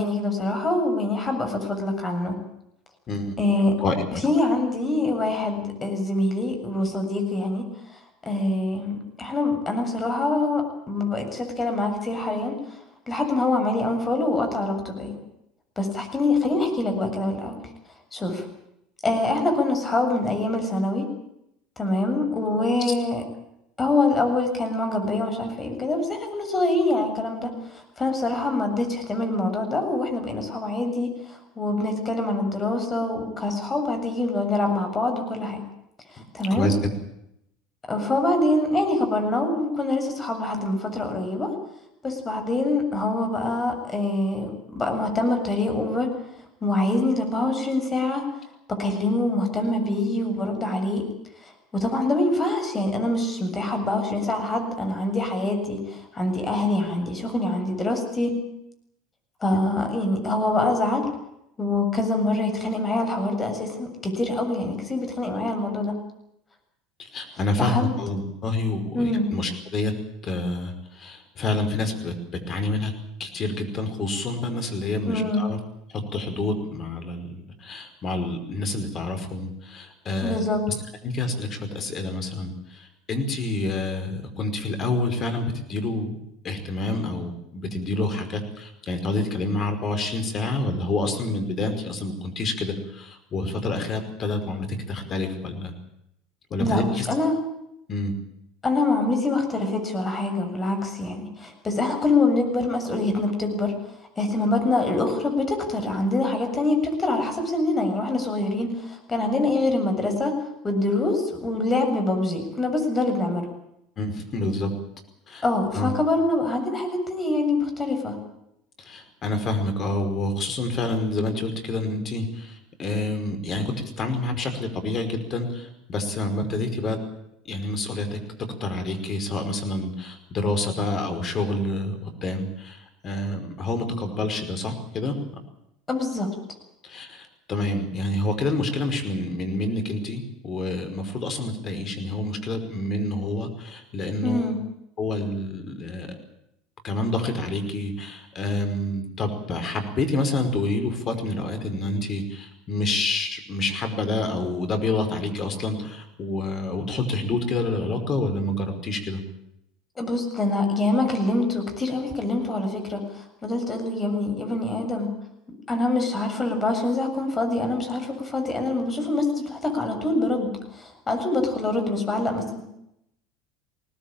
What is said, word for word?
يعني بصراحة ويعني حابة أفضفض لك عنه. إمم، آآ كويس. في عندي واحد زميلي وصديقي يعني، آآ إحنا أنا بصراحة ما بقيتش أتكلم معاه كتير حاليًا، لحد ما هو عمل لي unfollow وقطع علاقته بيّا. بس احكِ لي خلّيني أحكي لك بقى كده من الأول. شوف، آآ إحنا كنا صحاب من أيام الثانوي، تمام، وهو الأول كان معجب بيّا ومش عارفة إيه وكده، بس إحنا كنا صغيرين يعني الكلام ده، فأنا بصراحة ما اديتش اهتمام للموضوع ده، وإحنا بقينا صحاب عادي، وبنتكلم عن الدراسة وكصحاب عاديين وبنلعب مع بعض وكل حاجة، كويس تمام. جدًا. فبعدين يعني كبرنا وكنا لسه صحاب لحد من فترة قريبة، بس بعدين هو بقى آآ بقى مهتم بطريقة over وعايزني أربعة وعشرين ساعة باكلمه ومهتمة بيه وبارُد عليه، وطبعًا ده ما ينفعش، يعني أنا مش متاحة أربعة وعشرين ساعة لحد، أنا عندي حياتي، عندي أهلي، عندي شغلي، عندي دراستي. فيعني هو بقى زعل وكذا مرّة يتخانق معايا على الحوار ده أساسًا، كتير أوي يعني كتير بيتخانق معايا على الموضوع ده. أنا فاهمِك لحد آه والله، ويعني إمم. المشكلة ديّة فعلًا في ناس بت بتعاني منها كتير جدًا، خصوصًا بقى الناس اللي هي مش إمم. بتعرف تحط حدود مع ال ال مع ال الناس اللي تعرفهم. آآ، بس بالضبط. خلّيني كده أسألِك شوية أسئلة مثلًا. أنتِ كنتِ في الأول فعلًا بتدّي له اهتمام أو بتدّي له حاجات، يعني تقعدي تتكلمي معاه أربعة وعشرين ساعة، والّا هو أصلًا من البداية أنتِ أصلًا ما كنتيش كده، والفترة الأخيرة ابتدت معاملتِك تختلف، والّا والّا لأ ابتديتِ بُص تحسي؟ أنا إمم. أنا معاملتي ما اختلفتش ولا حاجة بالعكس يعني، بس إحنا كل ما بنكبر مسؤوليتنا بتكبر، اهتماماتنا الأخرى بتكتر، عندنا حاجات تانية بتكتر على حسب سننا، يعني وإحنا صغيرين كان عندنا إيه غير المدرسة والدروس ولعب بابجي، كنا بس ده اللي بنعمله. إمم، بالضبط. آه، آه. فكبرنا بقى عندنا حاجات تانية يعني مختلفة. أنا فاهمِك آه، وخصوصًا فعلًا زي ما أنتِ قُلتِ كده إن أنتِ آمم، يعني كنتِ بتتعاملي معاه بشكل طبيعي جدًا، بس لمّا ابتديتِ بقى يعني مسؤولياتِك تكتر عليكِ، سواء مثلًا دراسة بقى أو شغل قدّام، آمم، هو ما تقبّلش ده، صح كده؟ آه بالضبط. تمام، يعني هو كده المشكلة مش من من منِّك أنتِ، والمفروض أصلًا ما تتضايقيش، يعني هو المشكلة منّه هو، لإنه إمم. هو ال كمان ضاغط عليكِ. آمم، طب حبيتِ مثلًا تقولي له في وقت من الأوقات إن أنتِ مش مش حابة ده، أو ده بيضغط عليكِ أصلًا، و وتحطّي حدود كده للعلاقة، والّا ما جربتيش كده؟ بُص، ده أنا ياما كلّمته كتير أوي كلّمته على فكرة، فضلت أقول له: "يا ابني يا بني آدم أنا مش عارفة الأربعة وعشرين ساعة أكون فاضية، أنا مش عارفة أكون فاضية، أنا لمّا باشوف الmessage بتاعتك على طول بارُد، على طول بادخل أرُد مش باعلّق مثلًا."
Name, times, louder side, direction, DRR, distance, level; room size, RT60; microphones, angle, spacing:
voice 1, 0.0-2.4 3.4-3.8 4.2-7.6 8.3-12.8 13.1-15.2 15.8-17.6 18.1-18.5 19.0-21.1 21.8-23.2 23.8-35.6 36.3-36.7 37.9-41.5 42.0-46.1 46.6-48.3 48.7-51.1 51.4-58.4 59.4-61.1 61.6-65.9 67.6-67.9 68.9-69.3 75.1-75.4 80.2-80.6 96.6-97.4 98.6-103.7 104.2-110.4 110.6-113.5 115.4-118.2 135.9-136.3 144.2-144.6 160.0-165.1 165.7-172.6, left 2 dB, 25° left, 5 dB, 7.4 m, -25 dB
voice 2, 3.1-3.4 3.8-4.2 22.6-22.9 36.6-36.9 67.0-69.9 70.2-72.1 72.5-72.9 73.2-75.6 75.9-80.4 81.0-86.2 86.4-95.7 96.5-97.1 97.9-98.1 114.0-114.7 115.3-115.4 115.7-115.9 118.8-127.0 127.5-128.2 128.6-135.2 136.8-144.5 145.0-146.1 146.8-159.2, left 2 dB, 40° left, 8 dB, 5.1 m, -28 dB
21.0 x 19.0 x 8.9 m, 0.80 s
hypercardioid pair, 80°, 0 cm